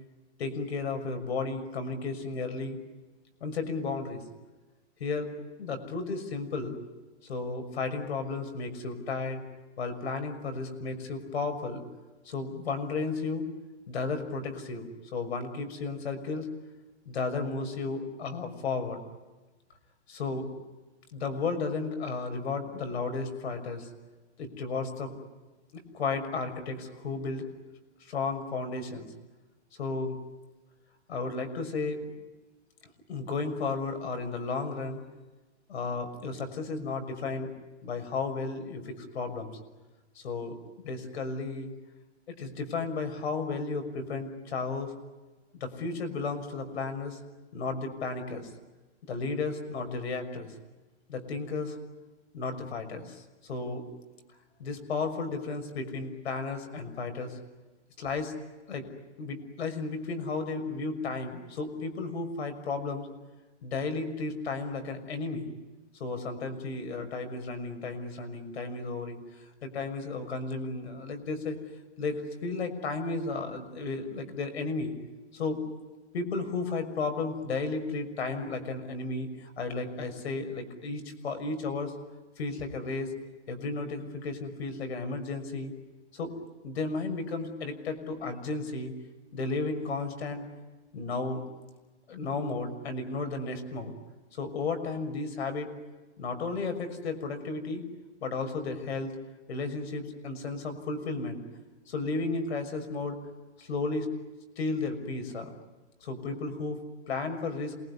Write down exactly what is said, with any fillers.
taking care of your body, communicating early, and setting boundaries. Here, the truth is simple. So, fighting problems makes you tired, while planning for risk makes you powerful. So, one drains you, the other protects you. So, one keeps you in circles, the other moves you uh, forward. So, the world doesn't uh, reward the loudest fighters, it rewards the quiet architects who build strong foundations. So, I would like to say, going forward or in the long run, uh, your success is not defined by how well you fix problems. So basically, it is defined by how well you prevent chaos. The future belongs to the planners, not the panickers, the leaders, not the reactors, the thinkers, not the fighters. So this powerful difference between planners and fighters it lies like be- lies in between how they view time. So people who fight problems daily treat time like an enemy. So sometimes the uh, time is running, time is running, time is over, like time is uh, consuming. Uh, like they say, like feel like time is uh, uh, like their enemy. So people who fight problems daily treat time like an enemy. I like I say like each for each hours feels like a race. Every notification feels like an emergency. So their mind becomes addicted to urgency. They live in constant now now mode and ignore the next mode. So over time, this habit not only affects their productivity but also their health, relationships, and sense of fulfillment. So living in crisis mode slowly steal their peace. uh. So people who plan for risk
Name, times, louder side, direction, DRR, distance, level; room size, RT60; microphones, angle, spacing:
voice 1, 0.4-2.8 3.4-4.2 5.0-5.3 5.6-6.8 7.3-9.4 9.8-11.8 12.2-13.4 13.9-16.5 17.1-19.0 20.1-20.6 21.1-23.9 24.4-25.1 25.7-27.5 28.1-29.1 29.8-30.2 31.1-32.1 33.1-35.0 35.7-37.5 37.8-39.6 40.1-40.6 40.8-41.7 42.4-44.9 45.5-47.2 47.5-48.5 49.1-50.5 51.1-51.8 52.3-53.2 53.5-53.8 54.6-57.4 58.0-58.3 58.7-58.8 59.2-63.1 63.6-65.5 66.0-69.2 69.6-71.6 72.0-74.9 75.3-75.6 76.1-81.9 82.4-83.1 83.5-85.7 86.1-86.3 86.6-88.9 89.3-90.5 90.9-91.4 92.1-93.9 94.4-95.7 96.2-97.8 98.2-99.1 99.5-101.4 101.9-103.2 103.6-104.1 104.6-105.5 106.0-106.8 107.1-107.8, left 3 dB, 65° left, 7 dB, 6.2 m, -33 dB
28.0 x 21.0 x 9.8 m, 1.2 s
hypercardioid pair, 180°, 35 cm